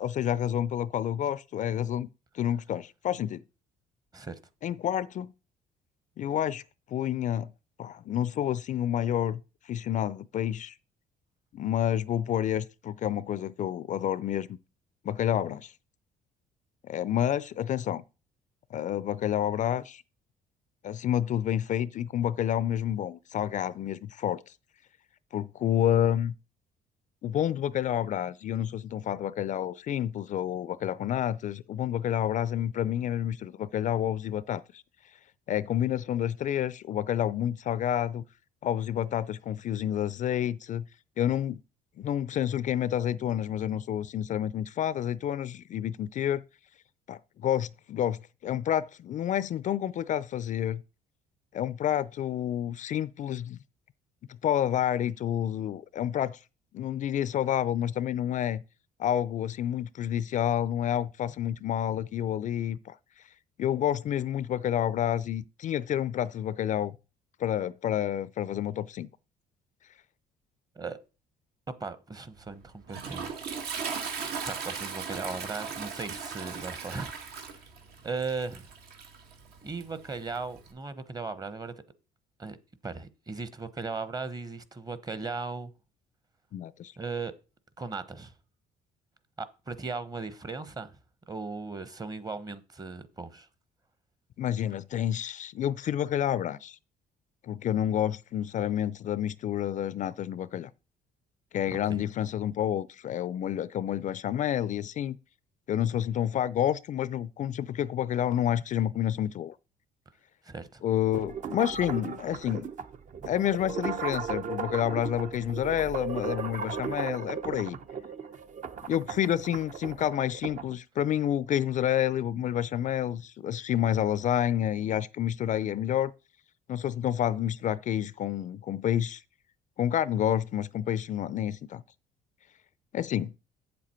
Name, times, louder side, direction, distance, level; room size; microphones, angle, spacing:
voice 1, 0.0-2.1 2.3-3.4 4.6-5.3 6.2-6.6 6.9-7.5 7.8-9.4 9.7-10.8 11.5-14.6 15.0-15.7 16.8-18.0 18.7-20.0 20.8-24.4 25.3-26.3 27.2-34.8 35.5-38.2 38.6-40.9 41.2-41.6 42.0-46.4 47.1-50.8 51.5-53.6 54.4-56.4 56.7-58.6 59.0-63.0 63.6-67.0 67.4-69.1 86.5-86.9 94.4-96.8 97.4-100.7 101.5-105.2 105.7-109.5 110.8-112.7 113.2-117.8 118.9-126.1 126.7-129.2 129.8-131.8 132.9-133.3, left 10 dB, 50° left, 0.4 m, -29 dB
voice 2, 71.7-73.3 74.4-77.1 78.0-78.7 79.6-81.7 82.4-82.6 82.8-85.7 87.0-87.3 87.8-88.3 89.4-91.0 91.3-93.5 101.9-102.0 110.4-110.8, right 4 dB, 20° right, 1.0 m, -37 dB
Toilet flush, 72.4-80.7, right 6 dB, 70° right, 1.9 m, -38 dB
sound 1, 111.1-120.7, right 6 dB, 50° right, 0.9 m, -36 dB
8.1 x 7.5 x 4.3 m
cardioid pair, 110°, 17 cm